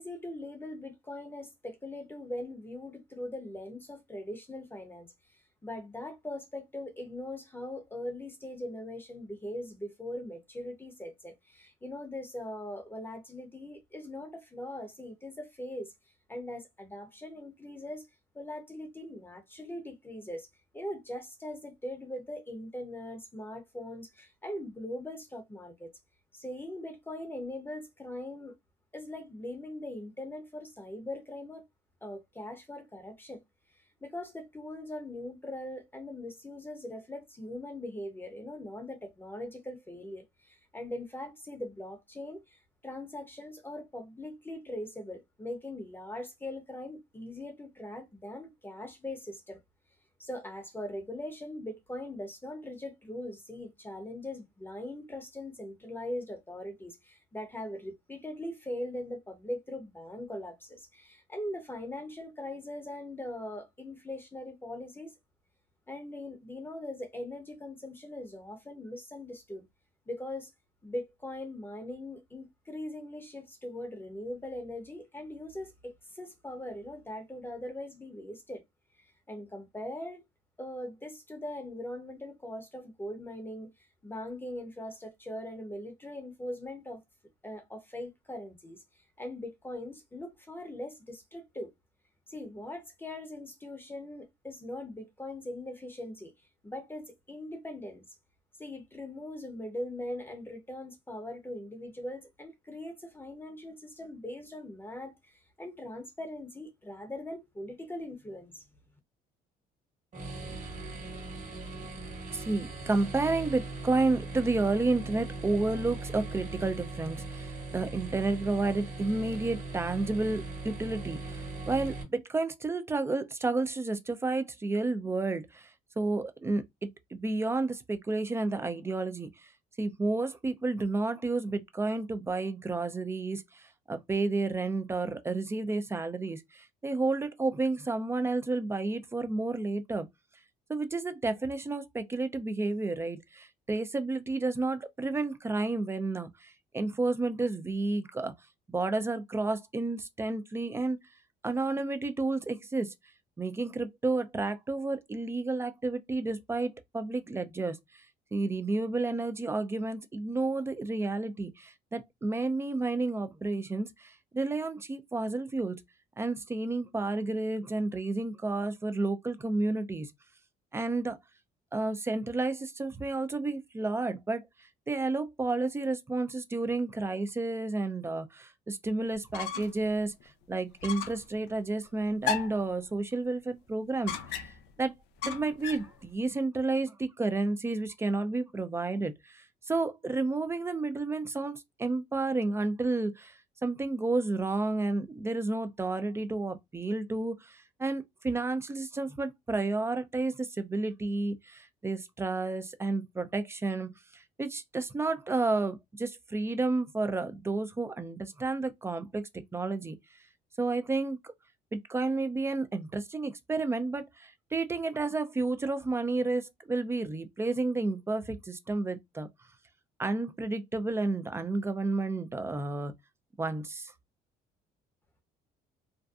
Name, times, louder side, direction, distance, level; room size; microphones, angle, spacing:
voice 1, 0.0-5.1 5.6-15.9 16.3-18.1 18.3-20.5 20.7-25.9 26.3-28.5 28.9-31.6 32.0-33.4 34.0-49.6 50.2-65.1 65.9-69.6 70.1-70.5 70.8-78.6 79.0-80.2 80.6-83.7 84.0-87.0 87.4-88.8 89.2-91.7 92.3-96.3 96.6-98.0 98.6-108.6, left 1 dB, 10° left, 0.7 m, -41 dB
sound 1, 110.1-122.0, right 2 dB, 45° right, 1.3 m, -40 dB
voice 2, 112.3-129.5 129.8-140.1 140.7-148.3 148.7-151.0 151.4-152.9 153.4-158.0 158.3-165.8 166.2-170.1 170.7-171.2 171.7-184.5 184.8-184.9 185.3-209.9 210.6-211.3 211.7-219.3 220.0-222.9 223.4-223.9, right 3 dB, 15° right, 0.4 m, -31 dB
sound 2, 179.1-179.9 180.2-180.3 180.8-181.3 182.2-182.7 184.1-184.7 185.2-185.9, left 8 dB, 90° left, 0.4 m, -35 dB
2.5 x 2.2 x 2.3 m
cardioid pair, 110°, 17 cm